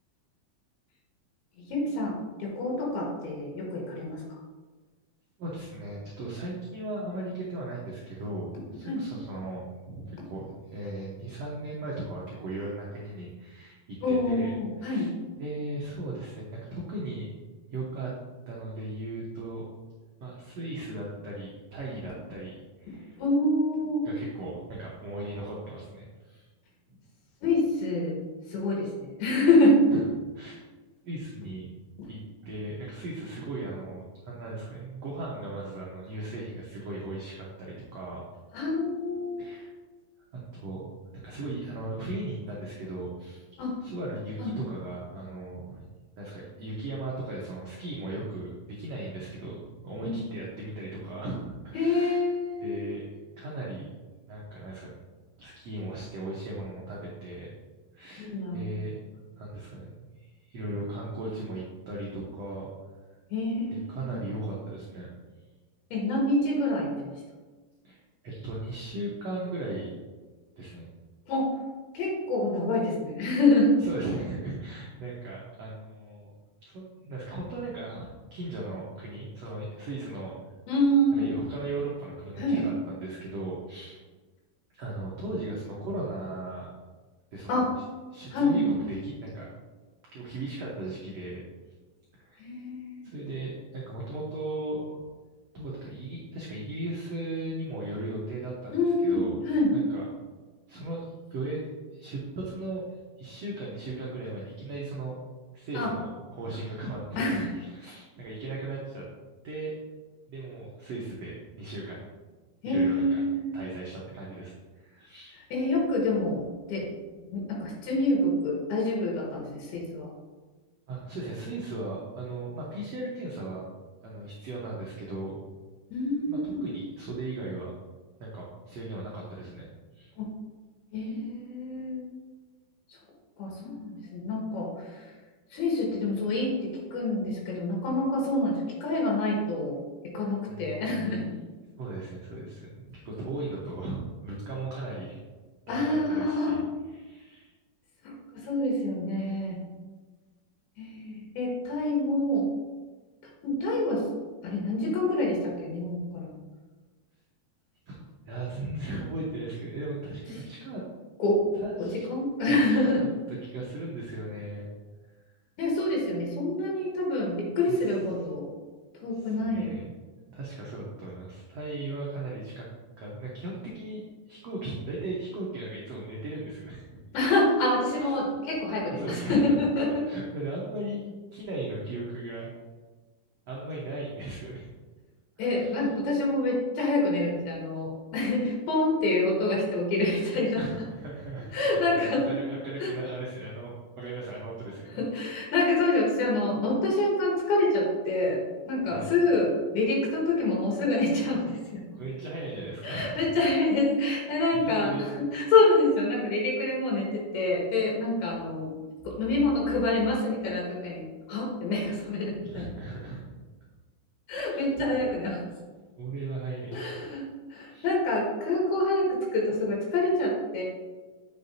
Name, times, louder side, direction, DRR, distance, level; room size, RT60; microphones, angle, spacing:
voice 1, 1.6-2.1 2.4-4.2 8.9-9.0 14.0-15.1 22.9-24.0 27.4-28.2 28.5-29.8 32.0-32.1 38.5-39.5 43.6-43.7 44.4-44.6 50.0-50.2 51.7-52.8 58.2-58.6 63.3-64.2 65.9-67.1 71.3-71.5 71.9-73.7 80.7-81.3 82.4-82.6 87.5-87.7 88.3-88.7 92.4-93.1 98.7-99.7 105.7-105.9 107.2-107.5 112.6-113.5 115.5-116.9 117.3-120.1 125.9-126.6 130.2-130.3 130.9-132.1 133.4-135.1 135.5-139.8 140.1-141.3 145.7-146.6 148.0-149.6 150.8-152.5 153.4-154.0 154.4-156.3 161.2-163.0 165.6-168.5 169.0-169.7 177.1-180.1 185.4-190.6 191.5-192.3 192.8-192.9 194.9-198.4 198.7-201.8 202.8-208.7 209.0-212.7 214.3-215.4 216.7-217.2 217.5-220.6, left 2 dB, 90° left, -2 dB, 3.5 m, -27 dB
voice 2, 5.4-14.5 14.8-15.1 15.4-17.2 17.7-18.1 18.5-19.6 20.2-23.2 24.0-26.5 26.9-27.0 29.9-30.1 30.3-30.6 31.0-31.7 32.1-38.2 39.4-39.7 40.3-43.4 43.8-45.8 46.2-52.2 52.6-53.0 53.4-53.9 54.3-54.9 55.4-57.5 57.9-59.0 59.4-62.7 63.7-65.1 67.8-69.9 70.6-70.9 73.8-76.3 76.6-80.3 81.1-84.0 84.7-86.7 87.3-87.7 88.1-89.5 90.1-91.4 92.1-92.4 93.0-95.0 95.5-98.8 99.0-99.3 99.7-100.0 100.7-101.0 101.3-101.6 101.9-105.2 105.5-109.1 109.4-109.8 110.3-112.0 112.7-113.0 113.5-115.4 120.9-123.6 124.0-125.4 126.3-127.7 128.2-129.7 129.9-130.1 140.5-141.1 141.8-145.2 145.7-146.6 146.9-147.5 157.9-160.8 161.5-162.1 162.4-162.6 163.3-164.6 167.7-167.8 169.1-169.9 170.3-172.6 173.0-177.0 177.9-178.2 178.9-179.6 180.1-182.5 183.5-184.7 185.4-185.8 190.6-195.0 198.9-199.1 202.0-203.4 204.5-205.1 212.4-213.2 214.4-214.6 216.0-216.9 217.7-217.9, right 2 dB, 80° right, -4 dB, 1.5 m, -37 dB
8.5 x 6.0 x 2.7 m, 1.3 s
omnidirectional pair, 4.4 m